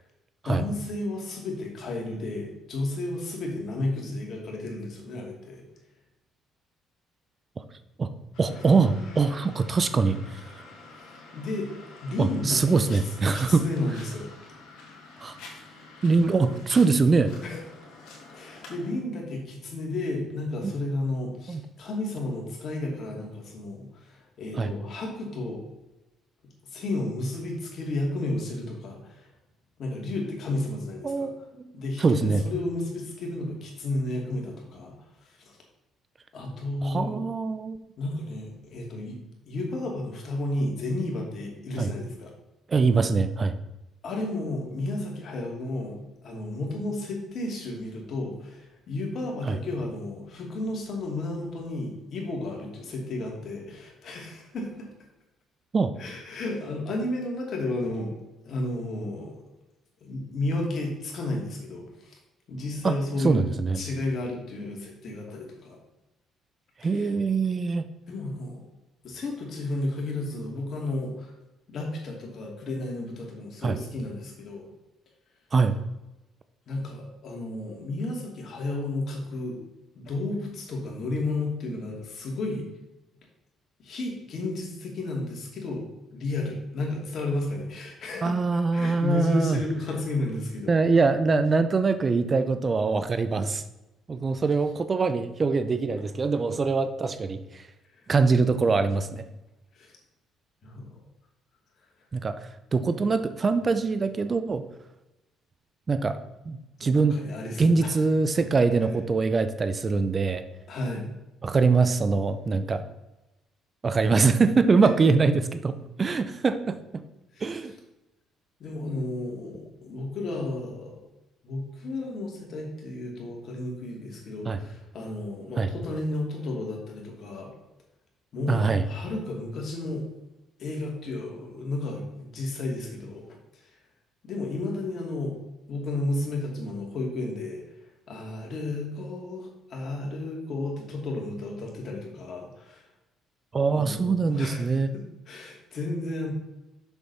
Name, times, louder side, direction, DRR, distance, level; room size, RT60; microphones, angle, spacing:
voice 1, 0.5-5.6 11.3-11.7 12.0-13.0 13.3-14.3 17.4-17.6 18.3-25.6 26.7-29.3 29.8-31.3 31.7-34.9 35.5-35.6 36.3-37.2 38.0-39.2 39.5-42.3 44.0-54.9 56.0-58.1 58.4-59.4 60.0-62.1 62.5-63.4 63.8-65.8 66.9-67.1 68.1-68.6 69.0-71.3 71.7-74.7 76.7-79.6 79.9-82.7 83.8-88.4 88.7-90.7 99.8-99.9 100.6-100.9 106.8-108.0 110.7-111.1 114.8-114.9 117.3-117.6 118.6-121.0 121.4-127.5 128.3-130.0 130.6-133.3 134.2-135.4 135.7-137.6 138.1-142.8 143.6-144.7 145.3-146.3, left 2 dB, 55° left, 0 dB, 2.5 m, -32 dB
sound 1, 8.3-18.9, left 3 dB, 75° left, 2.2 m, -48 dB
voice 2, 8.4-10.6 12.2-13.6 15.2-15.4 16.0-17.3 20.6-20.7 21.5-21.6 24.6-24.7 31.0-32.4 36.8-37.8 41.8-41.9 42.7-43.6 49.5-49.6 55.7-55.9 62.8-63.8 66.8-67.9 73.6-73.8 75.5-75.8 88.2-89.6 90.7-93.6 94.1-97.7 98.1-99.3 102.1-104.6 105.9-106.2 106.4-107.2 107.6-110.4 111.4-112.8 113.8-117.0 117.4-117.7 124.5-124.6 125.6-125.7 128.5-128.9 143.5-144.9, right 4 dB, 35° right, 11 dB, 0.6 m, -23 dB
7.0 x 6.5 x 4.2 m, 0.97 s
supercardioid pair, 75°, 0 cm